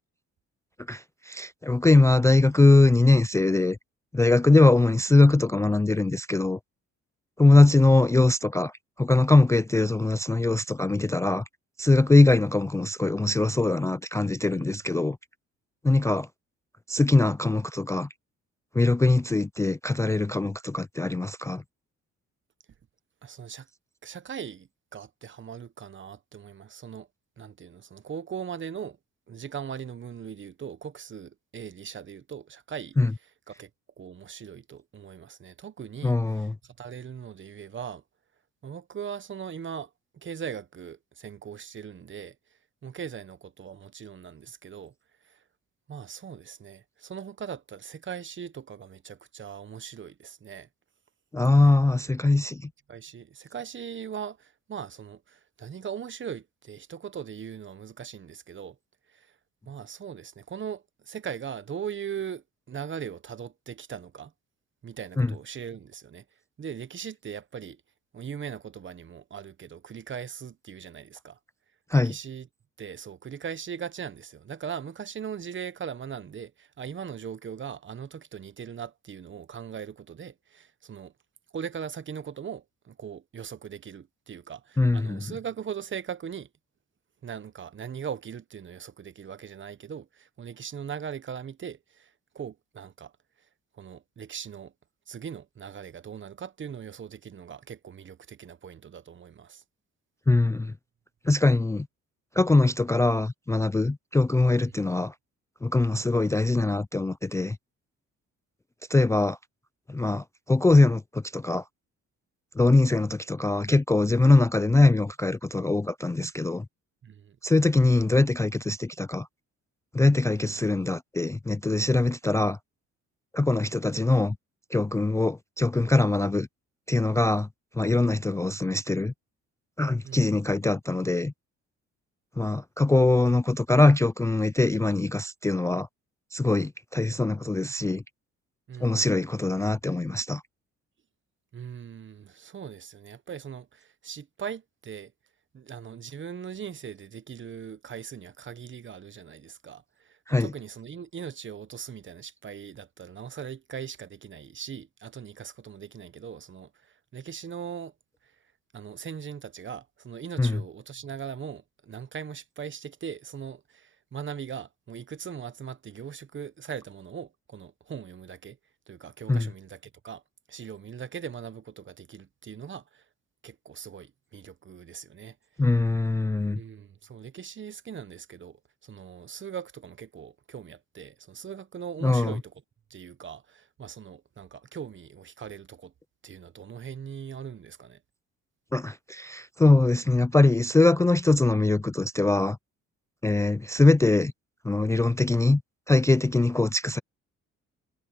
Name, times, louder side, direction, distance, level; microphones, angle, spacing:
voice 1, 0.9-3.8 4.1-6.6 7.4-11.4 11.8-15.2 15.8-16.3 16.9-18.1 18.7-21.6 33.0-33.1 36.0-36.5 51.3-52.7 65.2-65.3 71.9-72.2 84.8-85.3 100.3-100.7 101.2-101.9 102.4-105.1 105.6-107.6 108.9-109.4 109.9-111.6 112.6-116.7 117.4-119.3 119.9-122.6 123.3-124.4 124.7-126.5 126.9-127.5 127.7-129.1 129.8-131.3 132.4-135.9 136.3-138.0 138.8-140.4 150.3-150.5 160.4-160.6 169.3-169.5 175.6-176.6 182.0-182.3 188.7-192.6 193.2-194.3 194.6-195.6 195.9-197.0, left 2 dB, 10° left, 0.4 m, -22 dB
voice 2, 23.2-23.7 24.0-27.1 27.4-29.0 29.3-33.0 33.5-33.7 34.0-38.0 38.6-42.3 42.8-44.9 45.2-45.4 45.9-50.7 52.9-58.8 59.1-59.3 59.7-64.3 64.8-66.2 66.6-67.8 68.1-71.4 71.9-72.5 72.8-81.1 81.5-86.5 87.2-93.1 93.8-94.7 95.1-99.6 104.6-104.9 117.0-117.4 130.0-130.5 138.7-139.0 141.5-145.1 145.5-157.9 158.7-168.6 168.9-170.2 170.5-173.0 173.4-175.4 176.5-178.6 178.8-182.4 182.9-185.9 186.2-188.0, right 8 dB, 40° right, 0.9 m, -40 dB
cardioid pair, 90°, 30 cm